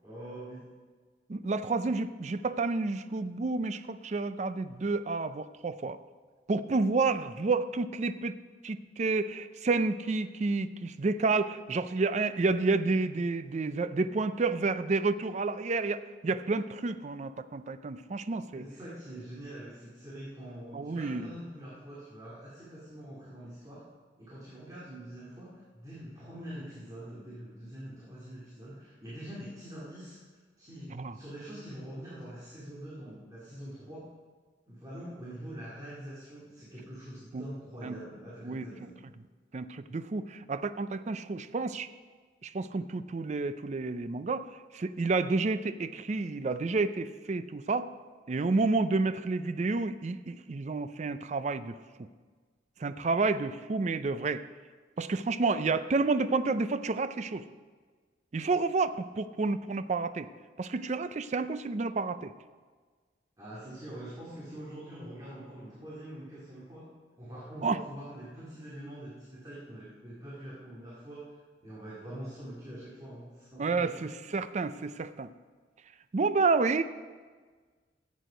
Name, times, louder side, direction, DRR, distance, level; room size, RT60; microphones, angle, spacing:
voice 1, 0.0-0.7 18.5-23.9 24.2-30.2 30.6-34.1 34.7-39.0 63.4-66.9 67.2-71.4 71.6-74.1, right 1 dB, 20° right, -8 dB, 2.3 m, -44 dB
voice 2, 1.3-6.0 6.5-8.4 8.6-18.7 20.7-21.3 30.9-31.1 37.3-37.5 37.8-38.0 38.4-38.7 39.5-41.9 42.4-44.5 44.7-47.9 48.3-52.1 52.8-54.4 55.0-57.4 58.3-60.3 60.6-62.3 67.6-67.8 73.6-75.3 76.1-76.8, right 3 dB, 40° right, 12 dB, 0.4 m, -30 dB
13.5 x 8.4 x 5.1 m, 1.5 s
head